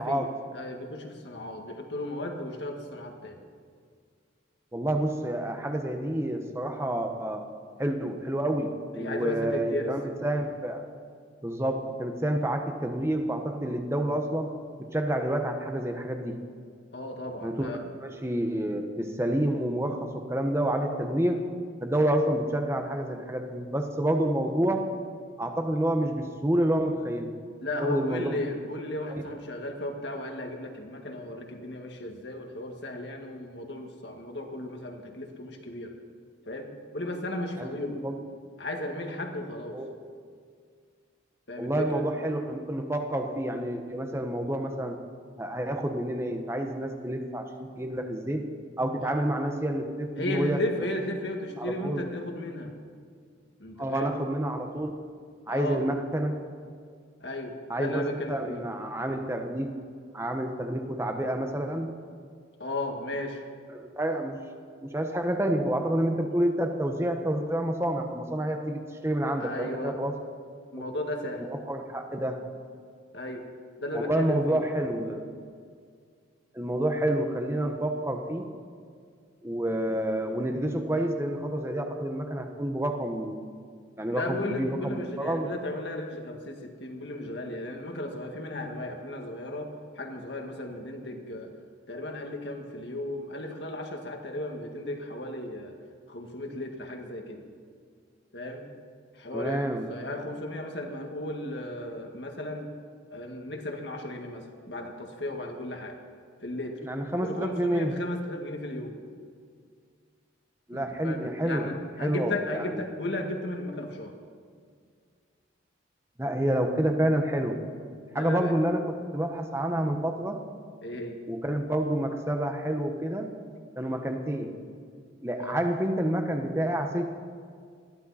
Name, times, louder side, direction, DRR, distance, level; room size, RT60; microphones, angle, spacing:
voice 1, 0.0-0.3 4.7-7.5 7.8-10.9 11.4-14.5 14.8-16.4 17.4-17.7 18.0-21.5 21.8-24.9 25.4-27.3 27.8-28.3 37.6-38.2 39.7-39.9 41.6-45.0 45.4-48.4 48.8-50.6 51.6-52.1 53.8-54.9 55.5-56.3 57.7-59.7 60.1-61.9 63.8-64.4 64.8-70.2 71.5-72.4 73.9-75.3 76.5-78.5 79.4-83.5 84.0-85.5 99.3-99.9 106.8-107.9 110.7-111.7 112.0-112.8 116.2-117.6 118.1-120.4 121.3-123.3 123.8-124.6 125.2-127.1, right 1 dB, 15° right, 5 dB, 1.2 m, -29 dB
voice 2, 0.5-3.4 8.9-9.9 16.9-17.9 27.6-36.0 36.5-38.0 38.6-39.8 41.5-42.0 49.0-49.3 50.2-52.7 53.6-54.2 55.5-55.9 57.2-58.6 62.6-63.4 69.4-70.0 70.7-71.4 73.1-73.4 73.8-74.7 84.1-91.5 91.9-95.7 96.1-97.5 98.3-98.7 99.1-102.7 103.1-106.0 106.4-106.8 107.2-109.0 110.7-114.1 118.1-118.5 120.8-121.2 125.4-125.6, left 1 dB, 60° left, 3 dB, 2.0 m, -35 dB
21.5 x 15.0 x 4.3 m, 2.1 s
head